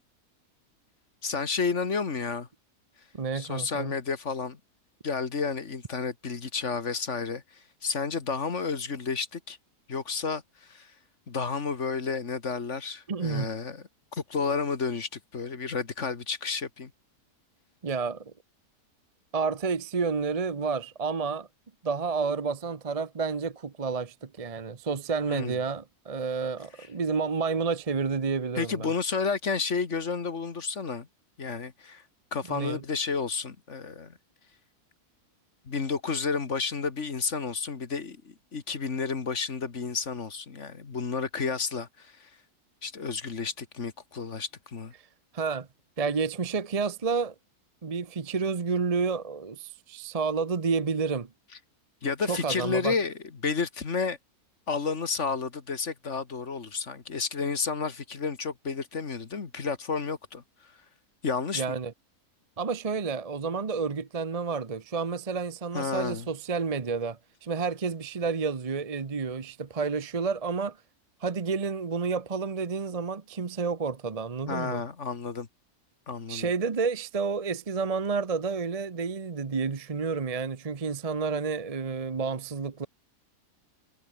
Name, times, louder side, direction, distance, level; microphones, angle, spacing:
voice 1, 1.2-2.5 3.3-4.6 5.0-9.6 9.9-10.9 11.3-13.8 14.1-16.9 25.3-25.6 28.6-31.1 31.4-32.0 32.3-34.2 35.7-42.3 42.8-44.9 52.0-53.1 53.4-54.2 54.7-60.7 61.2-61.8 65.7-66.3 74.5-75.5 76.1-76.5, left 5 dB, 50° left, 2.1 m, -31 dB
voice 2, 3.1-3.9 13.1-13.5 17.8-18.3 19.3-21.5 21.8-28.9 32.5-32.8 44.9-45.1 45.3-45.7 46.0-47.3 47.8-51.3 52.3-52.9 61.5-61.9 62.6-70.8 71.2-74.8 76.3-82.9, right 5 dB, 30° right, 0.8 m, -30 dB
omnidirectional pair, 1.7 m